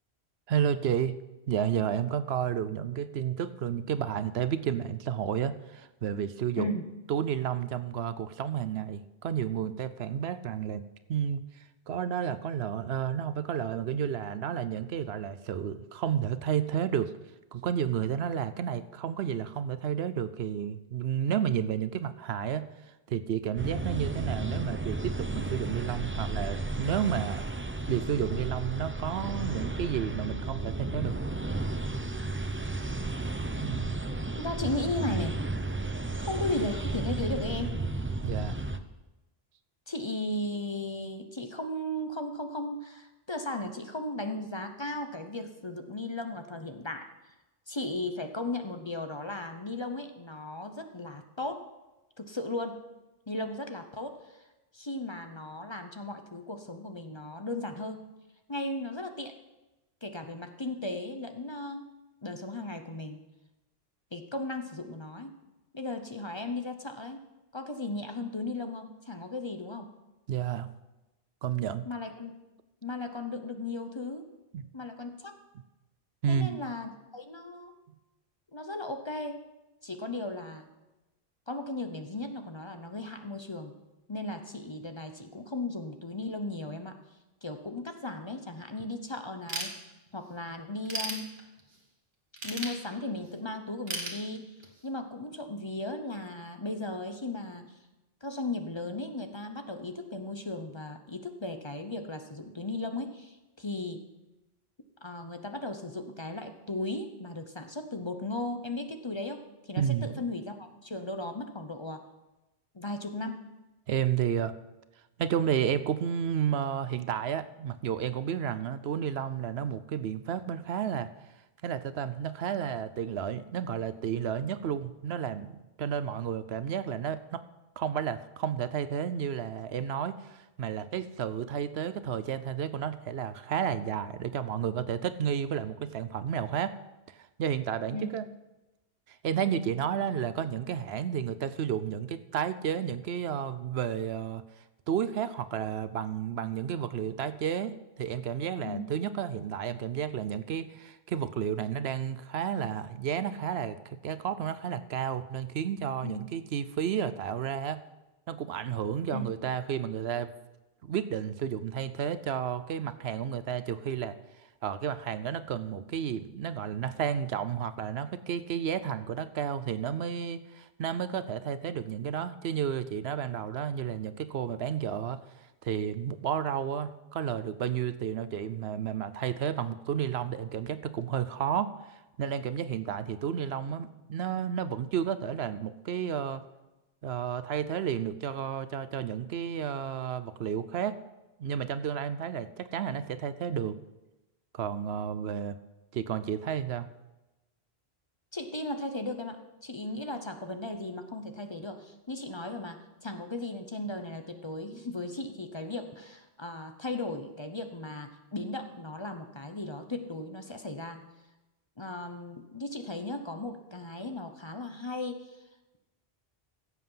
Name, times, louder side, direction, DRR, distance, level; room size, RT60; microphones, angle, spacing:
voice 1, 0.5-1.2 1.5-6.7 7.1-10.8 11.1-17.1 17.5-22.6 23.1-27.4 27.9-31.1 33.6-34.0 38.2-38.6 70.3-70.7 71.4-71.8 74.5-74.6 76.2-76.6 109.8-110.2 113.9-114.5 115.2-121.1 121.6-127.4 127.8-136.8 137.1-138.3 139.1-144.4 144.9-157.8 158.3-160.3 160.8-186.4 187.0-191.0 191.4-193.8 194.5-195.6 195.9-196.9, right 9 dB, 80° right, 14 dB, 0.9 m, -31 dB
sound 1, 23.6-38.8, right 2 dB, 15° right, 0.4 m, -33 dB
voice 2, 34.4-35.4 36.2-37.8 39.9-47.1 47.7-51.7 52.2-52.8 53.3-54.5 54.7-58.1 58.5-59.4 60.0-61.9 62.2-63.2 64.1-65.4 65.7-67.2 67.5-69.9 71.8-72.3 72.8-74.3 74.7-75.3 76.3-77.7 78.5-79.5 79.8-80.7 81.5-83.7 84.1-87.0 87.4-89.8 90.1-91.3 92.4-97.7 98.2-104.1 105.0-112.0 112.7-113.5 137.9-138.1 148.6-148.9 156.0-156.2 159.1-159.3 198.3-211.0 211.8-215.4, left 2 dB, 30° left, 6 dB, 0.8 m, -36 dB
Ratchet pawl / Tools, 89.5-90.3 90.7-91.8 92.4-93.3 93.9-94.9, right 2 dB, 55° right, 2.0 m, -36 dB
16.0 x 7.5 x 5.6 m, 1.0 s
omnidirectional pair, 1.1 m